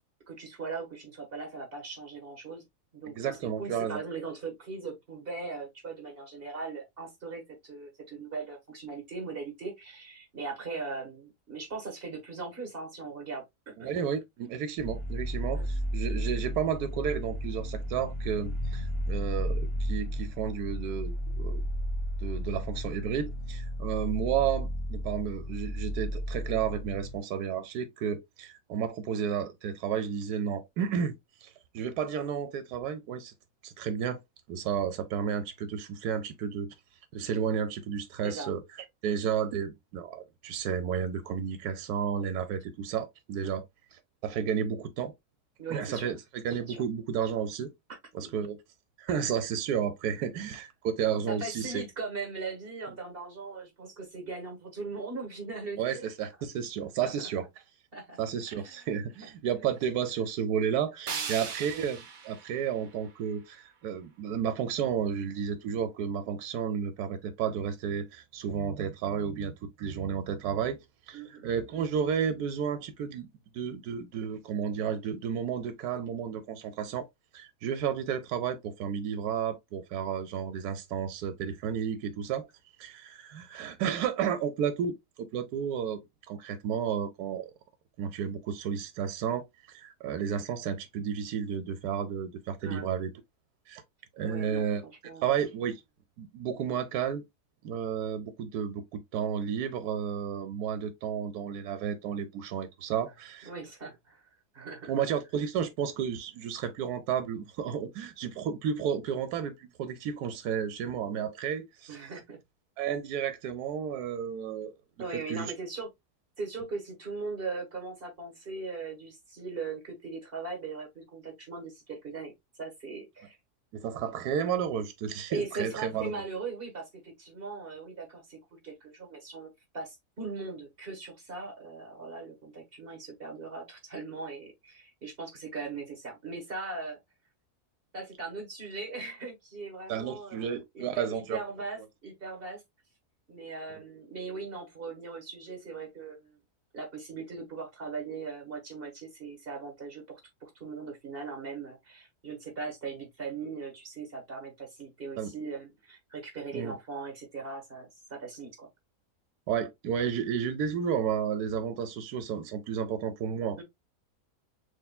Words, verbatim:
que tu sois là ou que tu ne sois pas là, ça va pas changer grand-chose. Donc, ce serait Exactement, cool tu as si, par raison. exemple, les entreprises pouvaient, heu, tu vois, de manière générale, instaurer cette, heu, cette nouvelle fonctionnalité, modalité. Mais après, hem, mais je pense que ça se fait de plus en plus, hein, si on regarde. Oui, oui, mmh, effectivement, effectivement. J'ai j'ai j'ai pas mal de collègues dans plusieurs secteurs que, heu, qui qui font du de de de la fonction hybride. Heu, moi, par me j'ai j'étais t très clair avec mes responsables hiérarchiques qu'on m'a proposé la télétravail, je disais: «Non». Je vais pas dire non au télétravail, oui, c'est c'est très bien. Ça ça permet un petit peu de souffler, un petit peu de de s'éloigner un petit peu du C'est stress, ça. heu, déjà des non, tu sais, moyens de communication, les navettes et tout ça, déjà, ça fait gagner beaucoup de temps. Oui, c'est Ça sûr, fait ça fait gagner c'est sûr. beaucoup beaucoup d'argent aussi, parce que ça, c'est sûr, après, côté argent Ça aussi, c'est facilite quand même la vie en termes d'argent, heu, je pense que c'est gagnant pour tout le monde au final ouais, c'est aussi. ça, c'est sûr, ça, c'est sûr. Ça, c'est sûr, c'est il y a pas de débat sur ce volet-là et après, heu, après en tant que, heu, ma ma fonction, je le disais toujours que ma fonction ne me permettait pas de rester souvent en télétravail ou bien toutes les journées en télétravail. Mmh mh. Heu, quand j'aurais besoin un petit peu de de de de comment dirais-je? De de moments de calme, moments de concentration, je vais faire du télétravail pour faire mes livrables, pour faire, heu, genre des instances, téléphoniques et tout ça. Au plateau au plateau, heu, concrètement, heu, quand quand tu as beaucoup de sollicitations, heu, les instances, c'est un petit peu difficile de de faire de de faire tes Ouais. livrables et tout. Ouais, non, Heu, franchement. télétravail, oui, beaucoup moins calme, heu, beaucoup de beaucoup de temps libre, heu, moins de temps dans les navettes, dans les bouchons et tout ça. Oui, ça. En matière de production, je pense que je je serai plus rentable, j'ai pro plus pro plus rentable et plus productif quand je serai chez moi. Mais après, indirectement, heu, le Oui, fait oui, que non, je mais c'est sûr c'est sûr que si tout le monde, heu, commence à penser, heu, du style, heu, que télétravail, bah, il y aura plus de contact humain d'ici quelques années. Ça, c'est ouais et ça sera très malheureux, je te le dis, et ce très, sera très très malheureux. malheureux, oui, parce qu'effectivement, heu, oui, d'accord, c'est cool quelques jours, mais si on passe tout le monde que sur ça, heu, alors là, le contact humain, il se perdra totalement et et je pense que c'est quand même nécessaire. Mais ça, heu, ça, c'est un autre sujet qui est C'est un autre vraiment, heu, sujet, tu as hyper raison, tu as hyper complètement vaste hyper vaste. Mais raison. hem, mais oui, non, pour revenir au sujet, c'est vrai que, mmh, la possibilité de pouvoir travailler, heu, moitié-moitié, c'est c'est avantageux pour tout pour tout le monde au final, hein, même, heu, je ne sais pas si tu as une vie de famille, heu, tu sais, ça permet de faciliter Hem, aussi, heu, récupérer les mmh. enfants et cetera, ça ça facilite, quoi. Ouais, ouais, je et je le dis toujours, ben, les avantages sociaux sont sont plus importants pour moi. Mmh.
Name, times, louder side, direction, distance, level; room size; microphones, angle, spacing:
voice 1, 0.3-2.6 2.9-14.1 15.5-15.7 38.2-38.5 43.4-43.5 45.6-46.1 46.6-46.8 48.2-48.4 50.3-50.4 51.3-56.1 57.0-57.3 57.9-58.2 58.5-58.8 59.2-59.3 61.1-61.5 71.1-71.5 92.6-92.8 94.2-95.3 103.4-104.2 104.5-104.9 111.9-112.4 115.0-115.9 116.4-122.3 122.6-123.4 125.3-137.0 137.9-142.6 143.3-146.4 146.7-158.7 163.6-163.7, right 4 dB, 40° right, 1.5 m, -39 dB
voice 2, 3.1-4.0 13.8-15.6 15.9-21.6 22.2-31.1 31.4-33.3 33.6-34.2 34.5-36.7 37.1-38.6 39.0-43.6 44.2-45.1 45.7-47.7 48.1-48.6 49.0-51.8 55.8-57.5 58.2-62.0 62.2-70.8 71.1-73.3 73.5-77.1 77.3-82.5 82.8-84.9 85.3-86.0 86.3-87.5 88.0-93.1 93.7-93.8 94.2-94.8 95.2-95.8 96.2-97.2 97.6-103.5 104.9-112.0 112.8-114.7 115.1-115.5 123.7-126.1 139.9-141.4 155.2-155.3 156.5-156.7 159.5-163.6, right 8 dB, 80° right, 1.1 m, -32 dB
sound 1, 14.8-27.1, equal, 20° left, 0.9 m, -33 dB
sound 2, 61.1-64.0, right 6 dB, 60° right, 1.0 m, -40 dB
6.4 x 2.4 x 2.2 m
omnidirectional pair, 1.7 m